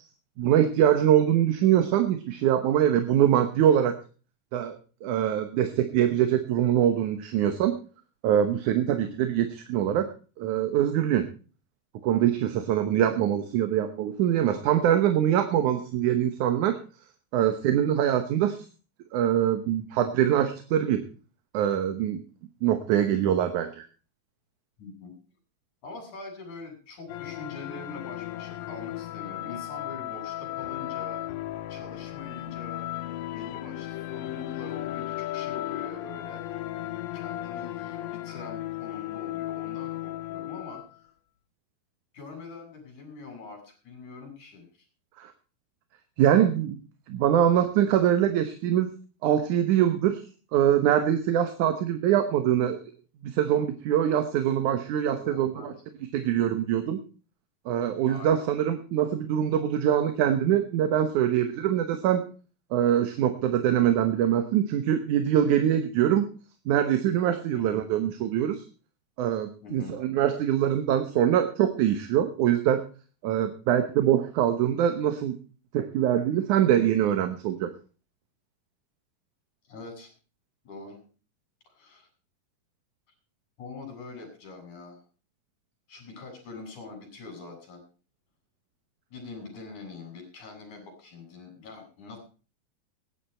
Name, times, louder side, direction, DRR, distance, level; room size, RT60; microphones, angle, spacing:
voice 1, 0.4-4.0 4.5-4.8 5.0-7.8 8.2-10.1 10.4-11.3 12.0-16.8 17.3-18.6 19.1-21.0 21.5-22.2 22.6-23.9 45.2-45.3 46.2-46.8 47.1-48.9 49.2-50.2 50.5-52.8 53.2-55.5 56.1-57.0 57.7-62.2 62.7-66.3 66.7-68.6 69.2-72.8 73.2-75.3 75.7-77.7, right 10 dB, 70° right, 9 dB, 2.3 m, -23 dB
voice 2, 24.8-25.2 25.8-31.2 31.7-32.9 33.3-36.4 37.1-40.8 42.1-44.7 55.2-55.7 58.1-58.4 67.5-67.8 69.6-70.0 79.7-80.1 80.6-81.0 81.8-82.1 83.6-85.0 85.9-87.8 89.1-92.2, left 3 dB, 60° left, 3 dB, 5.9 m, -43 dB
sound 1, 27.1-41.0, left 14 dB, 90° left, 2.7 m, -35 dB
17.0 x 10.0 x 4.4 m, 0.36 s
omnidirectional pair, 4.0 m